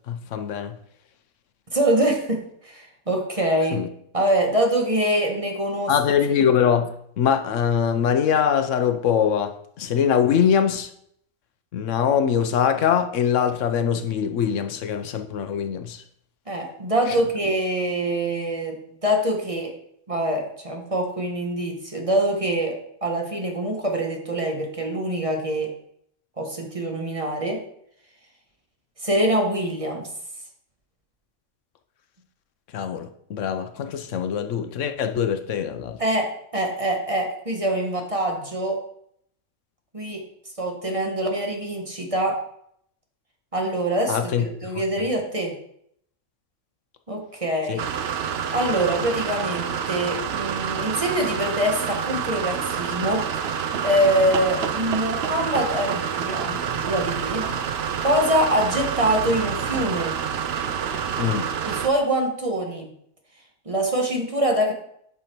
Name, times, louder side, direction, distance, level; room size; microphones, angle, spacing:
voice 1, 0.1-0.7 3.7-3.9 5.9-6.9 7.2-10.9 11.7-16.0 32.7-36.0 44.1-44.4 44.7-44.8 47.7-47.8 61.2-61.5, left 8 dB, 80° left, 1.0 m, -22 dB
voice 2, 1.7-3.8 4.1-6.0 16.5-18.8 19.0-19.7 20.1-22.8 23.0-25.7 26.4-27.6 29.0-30.1 36.0-38.8 39.9-40.2 40.6-42.4 43.5-45.5 47.1-47.8 48.5-57.5 58.0-60.1 61.7-62.9 63.6-64.7, right 1 dB, 30° right, 1.4 m, -24 dB
sound 1, 47.8-61.9, right 7 dB, 60° right, 0.9 m, -28 dB
8.0 x 5.6 x 4.5 m
omnidirectional pair, 1.3 m